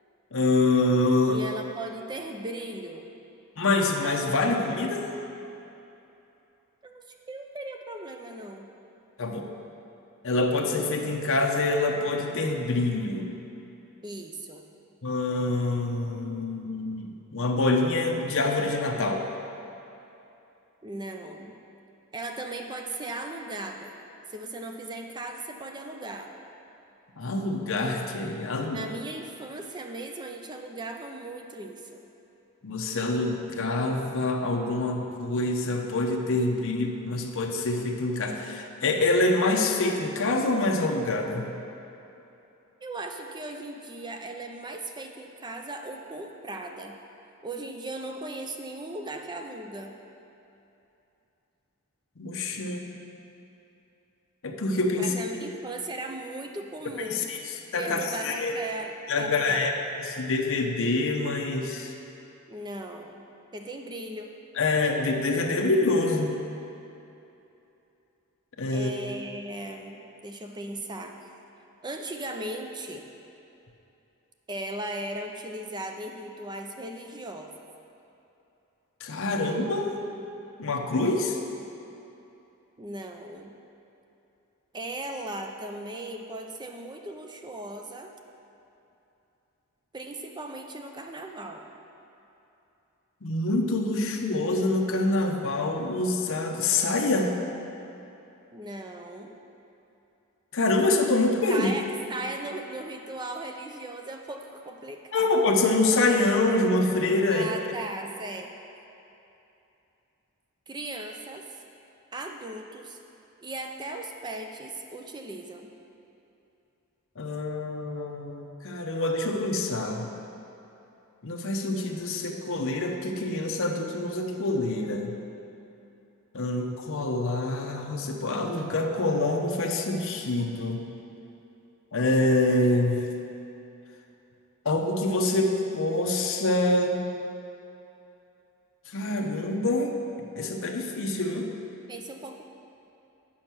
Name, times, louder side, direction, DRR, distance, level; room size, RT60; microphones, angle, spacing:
voice 1, 0.3-1.4 3.6-5.1 9.2-9.5 10.2-13.3 15.0-19.2 27.2-28.9 32.6-41.5 52.2-53.0 54.4-55.1 57.1-57.4 57.7-58.5 59.1-61.9 64.6-66.4 68.6-68.9 79.0-80.0 80.6-81.4 93.2-97.3 100.5-101.7 105.1-107.5 117.2-120.1 121.2-125.1 126.3-130.8 131.9-133.0 134.6-137.1 138.9-139.9 140.4-141.5, left 2 dB, 60° left, 2 dB, 0.8 m, -26 dB
voice 2, 1.3-3.1 6.8-8.7 14.0-14.6 20.8-21.5 22.1-23.9 24.3-26.3 28.7-32.1 42.8-47.0 47.4-49.9 54.9-57.3 57.8-59.7 62.5-63.3 63.5-64.3 68.7-71.3 71.8-73.0 74.5-77.5 82.8-83.5 84.7-88.1 89.9-91.7 98.5-99.3 101.5-105.3 107.3-108.5 110.7-111.5 112.1-113.0 113.4-115.7 141.9-142.4, right 2 dB, 20° right, 4 dB, 0.5 m, -37 dB
8.6 x 5.5 x 6.1 m, 2.9 s
head